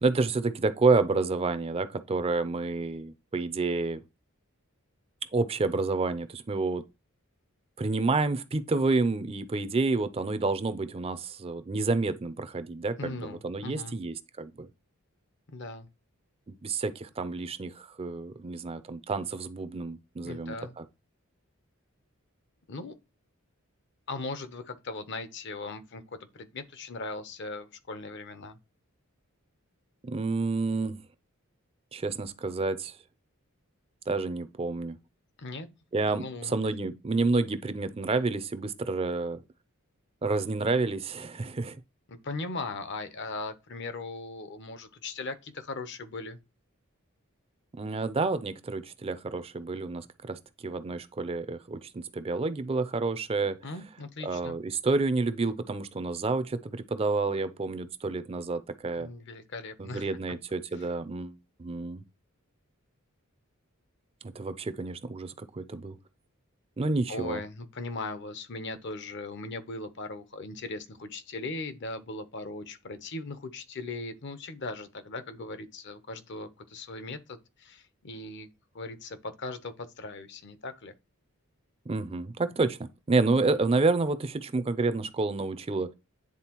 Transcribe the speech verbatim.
Но это же всё-таки такое образование, да, которое мы, по идее общее образование. То есть мы его вот принимаем, впитываем, и, по идее, вот оно и должно быть у нас вот незаметным проходить, да, как бы. Вот Мгм, оно есть и мгм. есть, как бы. Да. Без всяких там лишних, э, не знаю, там, танцев с бубном, назовем это М-да. так. Ну, а может, вы как-то вот знаете, вам вам какой-то предмет очень нравился в школьные времена? М, честно сказать, даже не помню. Нет? Я со Ну многими мне многие предметы нравились и быстро разненравились. М, понимаю. Ай, а, к примеру, может, учителя какие-то хорошие были? М, да, вот некоторые учителя хорошие были. У нас как раз таки в одной школе, эх, ученица по биологии была хорошая. М, А, отлично. историю не любил, потому что у нас завуч это преподавала, я помню, т сто лет назад, такая М, великолепно. вредная тетя, да. Мгм. Это вообще, конечно, ужас какой-то был. Но Ой, ничего. ну, понимаю вас. У меня тоже, у меня было пару х интересных учителей, да, было пару очень противных учителей. Ну, всегда же так, да, как говорится, у каждого какой-то свой метод, и, как говорится, под каждого подстраивайся, не так ли? Мгм. Так точно. Не, ну, э, наверно, вот еще чему конкретно школа научила.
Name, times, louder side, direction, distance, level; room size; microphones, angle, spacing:
voice 1, 0.0-4.0 5.3-6.8 7.8-14.7 16.6-20.8 30.0-31.0 31.9-33.0 34.1-35.0 35.9-39.4 40.2-41.8 47.8-53.6 54.2-59.1 59.8-61.3 61.6-62.0 64.3-66.0 66.8-67.4 81.9-85.9, right 3 dB, 25° right, 0.4 m, -29 dB
voice 2, 13.0-13.9 15.5-15.9 20.2-20.7 22.7-22.9 24.1-28.6 35.4-35.7 36.1-36.5 42.1-46.4 53.6-54.6 59.0-60.1 60.7-60.9 67.1-78.5 78.7-80.9, left 3 dB, 55° left, 0.7 m, -39 dB
9.7 x 3.8 x 2.9 m
head